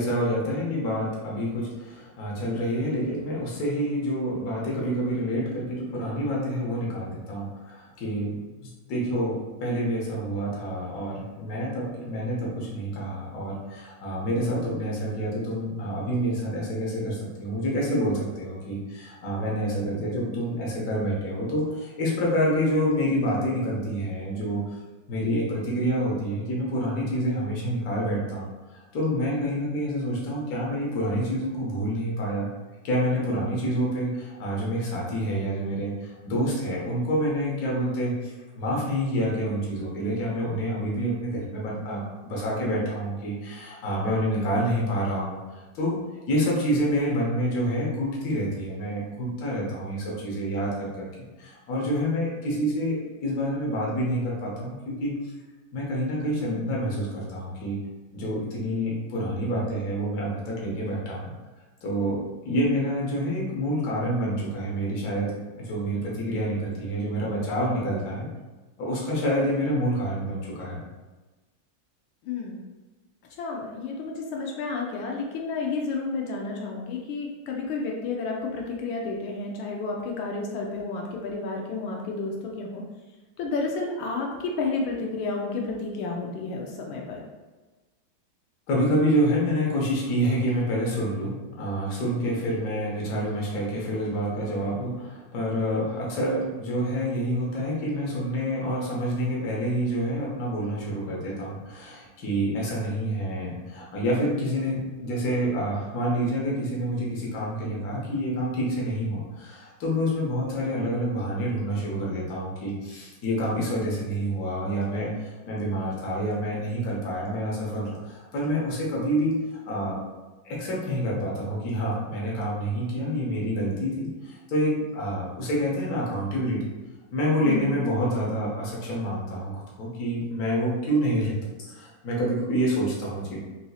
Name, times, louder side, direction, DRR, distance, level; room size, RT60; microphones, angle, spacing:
voice 1, 0.0-8.3 8.6-24.8 25.1-28.5 28.7-32.5 32.8-45.9 46.3-55.1 55.7-57.8 58.1-61.3 61.8-68.3 68.8-70.8 88.7-119.4 119.6-120.0 120.4-126.6 127.1-131.3 131.7-133.4, equal, 55° left, -4 dB, 1.3 m, -27 dB
voice 2, 72.2-72.6 73.4-82.8 83.4-87.2 127.4-127.6, left 3 dB, 85° left, 0 dB, 1.4 m, -31 dB
4.1 x 2.8 x 2.3 m, 1.2 s
omnidirectional pair, 2.2 m